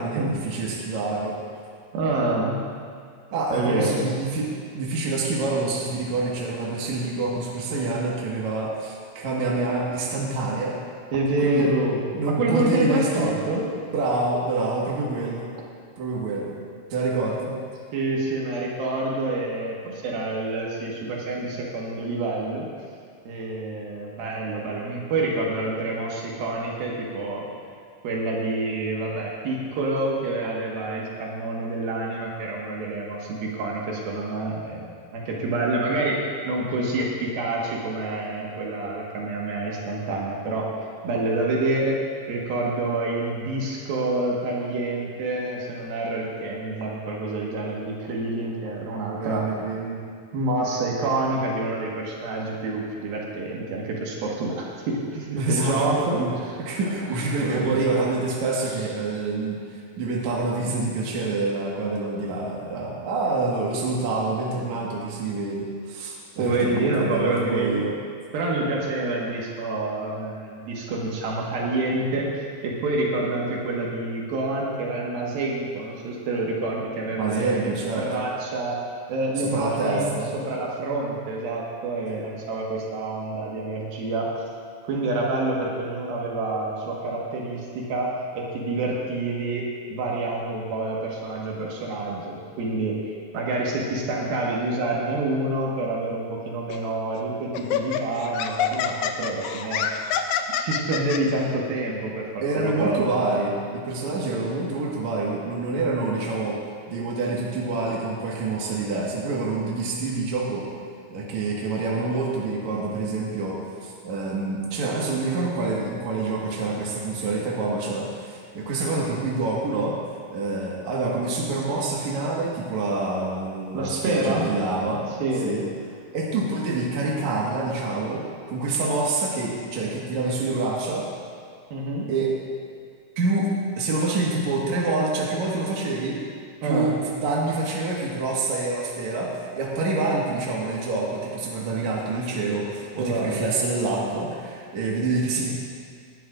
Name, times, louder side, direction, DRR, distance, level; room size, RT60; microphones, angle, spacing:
voice 1, 0.0-1.4 2.0-2.4 3.3-10.8 11.4-11.7 12.1-13.3 13.9-15.5 16.0-16.5 16.9-17.6 49.1-50.0 55.3-55.8 56.2-56.3 56.6-68.0 77.2-78.2 79.4-80.3 82.0-82.2 102.4-106.6 106.9-110.7 111.1-120.0 120.3-125.0 125.4-125.6 126.1-131.1 132.1-132.3 133.2-133.5 133.8-136.2 136.6-145.5, right 3 dB, 60° right, -3 dB, 2.7 m, -27 dB
voice 2, 1.9-2.6 3.5-4.1 11.1-13.7 17.9-22.7 23.2-27.5 28.0-42.0 42.3-49.5 50.3-56.5 57.4-58.1 60.7-61.0 66.4-67.8 68.3-78.8 79.1-84.3 84.9-99.9 100.5-103.1 123.7-124.5 125.2-125.5 131.7-132.1 136.6-137.0 143.0-143.4, right 2 dB, 90° right, -3 dB, 3.4 m, -27 dB
Laughter, 96.7-96.9 97.5-101.2, left 8 dB, 80° left, 1.7 m, -26 dB
19.5 x 11.0 x 2.5 m, 2.3 s
omnidirectional pair, 4.1 m